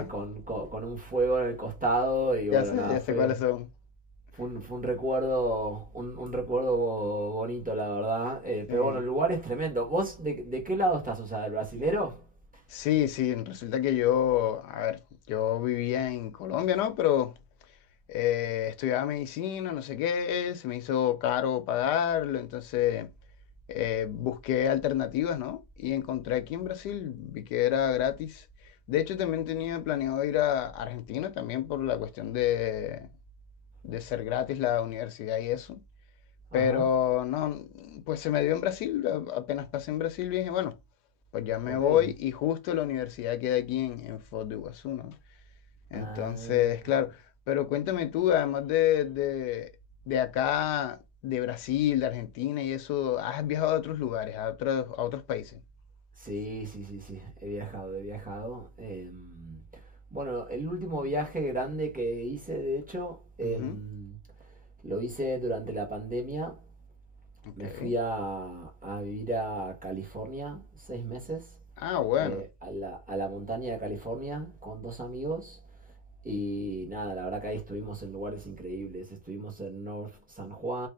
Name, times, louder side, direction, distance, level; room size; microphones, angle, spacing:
voice 1, 0.0-3.4 4.4-12.2 36.5-37.0 41.6-42.1 45.9-47.0 56.2-59.6 60.1-64.2 64.8-66.6 67.6-71.5 72.2-75.6 76.2-80.9, right 1 dB, 5° right, 1.2 m, -32 dB
voice 2, 2.5-3.7 8.7-9.0 12.7-15.0 15.3-17.3 18.1-23.1 23.7-28.4 28.9-33.1 33.8-35.8 36.5-40.8 41.3-45.1 45.9-47.2 47.5-49.7 50.1-51.0 51.2-55.6 63.4-63.8 67.4-67.9 71.8-72.4, left 11 dB, 75° left, 1.2 m, -29 dB
3.3 x 3.2 x 4.7 m
omnidirectional pair, 1.8 m